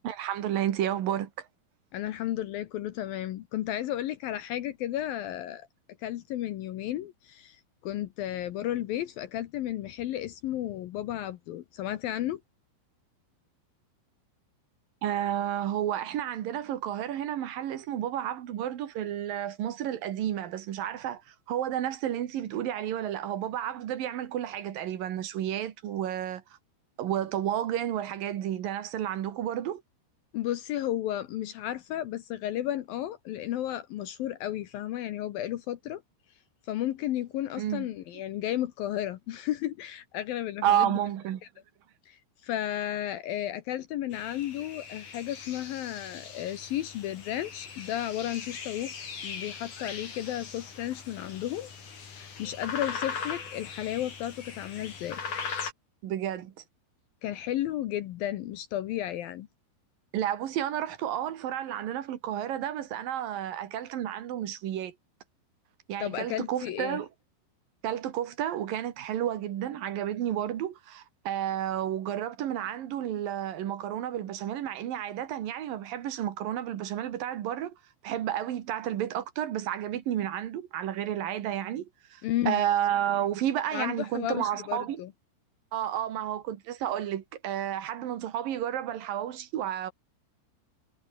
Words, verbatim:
الحمد لله. انتي ايه اخبارك؟ انا الحمد لله كله تمام. كنت عايزه اقولك على حاجه كده. اكلت من يومين. كنت بره البيت فاكلت من محل اسمه بابا عبدو، سمعتي عنه؟ آه هو احنا عندنا في القاهرة هنا محل اسمه بابا عبده برضو في ال- في مصر القديمة، بس مش عارفة هو ده نفس اللي انتي بتقولي عليه ولا لا. هو بابا عبده ده بيعمل كل حاجة تقريبا، نشويات و... وطواجن والحاجات دي. ده نفس اللي عندكم برضو؟ بصي، هو مش عارفه بس غالبا اه لان هو مشهور قوي، فاهمه؟ يعني هو بقاله فتره، فممكن يكون اصلا امم. يعني جاي من القاهره. اغلب المحلات اه بتبقى ممكن. كده. فاكلت من عنده حاجه اسمها آه، شيش بالرانش. ده عباره عن شيش طاووق بيحط عليه كده صوص رانش من عندهم. مش قادره اوصفلك الحلاوه بتاعته كانت عامله ازاي. بجد؟ كان حلو جدا، مش طبيعي يعني. لا بصي، انا رحت اه الفرع اللي عندنا في القاهرة ده، بس انا اكلت من عنده مشويات. يعني طب اكلت اكلتي ايه؟ كفتة. كلت كفتة وكانت حلوة جدا، عجبتني برضو. آه وجربت من عنده ال- المكرونة بالبشاميل، مع اني عادة يعني ما بحبش المكرونة بالبشاميل بتاعت بره. بحب قوي بتاعت البيت اكتر، بس عجبتني من عنده على غير العادة يعني. امم. آه وفي بقى وعنده يعني كنت مع حواوشي اصحابي. برضو. اه اه ما هو كنت لسه اقول لك، آه حد من صحابي يجرب الحواوشي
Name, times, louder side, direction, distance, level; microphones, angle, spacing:
voice 1, 0.0-1.5 15.0-26.4 27.0-29.8 37.6-37.9 40.6-41.4 56.0-56.5 60.1-64.9 65.9-67.1 67.8-77.7 78.0-85.0 85.7-89.9, right 11 dB, 60° right, 2.9 m, -31 dB
voice 2, 1.9-5.7 6.0-12.4 30.3-36.0 36.7-41.0 42.1-48.9 49.2-51.7 52.0-55.2 57.2-59.5 66.0-67.0 82.2-82.6 83.7-85.1, left 12 dB, 75° left, 2.2 m, -33 dB
sound 1, 44.1-55.7, left 6 dB, 45° left, 5.1 m, -40 dB
omnidirectional pair, 5.4 m